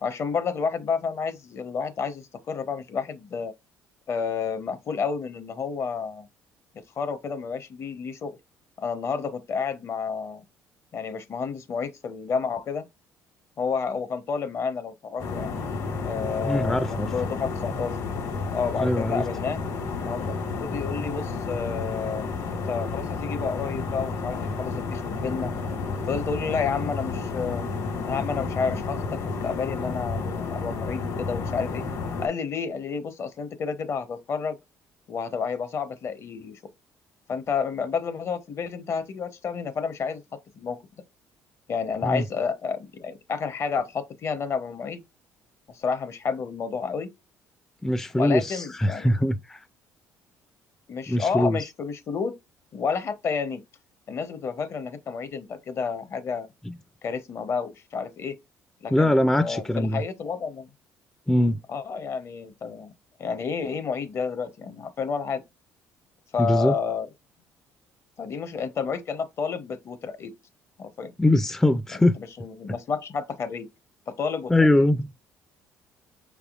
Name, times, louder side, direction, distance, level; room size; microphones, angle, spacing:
voice 1, 0.0-3.5 4.1-6.3 7.0-8.4 8.8-10.4 10.9-12.8 13.6-15.5 16.0-18.0 18.5-19.6 20.0-20.3 20.6-22.2 22.5-25.5 26.1-27.7 28.1-31.8 32.2-34.6 35.1-36.6 37.3-40.2 40.6-40.8 41.7-45.0 45.7-47.1 48.2-49.1 50.9-52.3 52.7-53.6 54.1-56.5 57.0-58.4 58.8-60.7 61.7-62.9 63.2-65.4 66.3-67.1 68.2-70.3 70.8-71.1 72.0-73.7 74.1-74.7, left 5 dB, 50° left, 0.8 m, -30 dB
Ambience and Hourly Bell Chimes - UA, 15.2-32.3, left 4 dB, 70° left, 1.6 m, -31 dB
voice 2, 16.4-17.1 18.8-19.2 42.0-42.3 47.8-49.6 51.1-51.6 56.7-56.8 58.9-60.0 61.3-61.6 66.4-66.7 71.2-72.2 74.5-75.2, left 1 dB, 5° left, 0.4 m, -22 dB
5.6 x 3.5 x 2.4 m
supercardioid pair, 75°, 6 cm